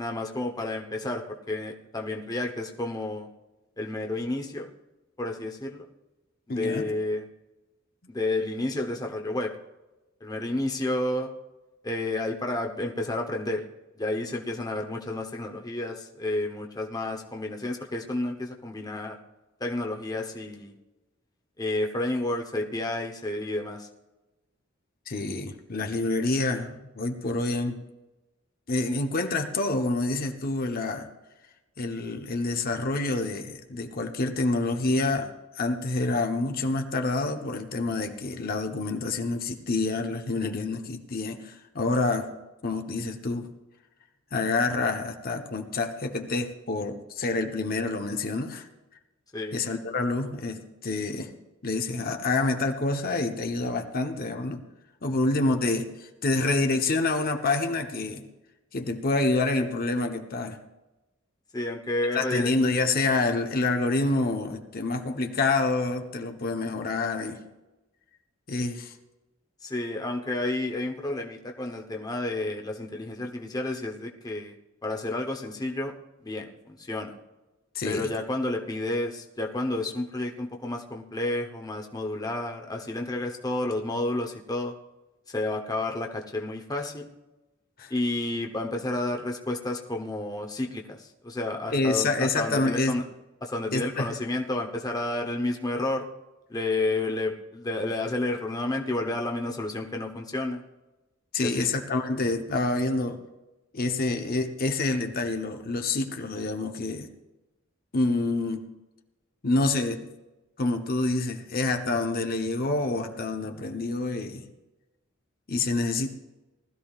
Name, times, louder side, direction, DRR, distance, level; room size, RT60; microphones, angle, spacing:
voice 1, 0.0-3.3 3.8-4.7 5.2-5.9 6.5-7.3 8.1-9.5 10.2-11.3 11.8-13.6 14.0-19.2 19.6-20.8 21.6-23.9 49.3-49.5 61.5-62.5 69.6-74.5 74.8-75.9 76.2-76.5 76.8-77.1 77.8-84.7 85.3-87.1 87.9-93.0 93.4-96.1 96.5-100.6 101.4-101.7, left 2 dB, 20° left, 2 dB, 1.0 m, -30 dB
voice 2, 6.5-6.9 25.1-27.8 28.7-31.1 31.8-35.3 35.6-42.3 42.6-43.5 44.3-48.6 49.5-51.3 51.6-54.6 55.0-58.2 58.7-60.6 62.1-67.4 68.5-68.9 77.7-78.1 87.8-87.9 91.7-92.9 93.7-94.1 101.3-103.2 103.7-107.1 107.9-108.7 109.4-110.1 110.6-114.4 115.5-116.1, left 2 dB, 50° left, 5 dB, 1.0 m, -27 dB
19.5 x 13.5 x 2.4 m, 1.1 s
head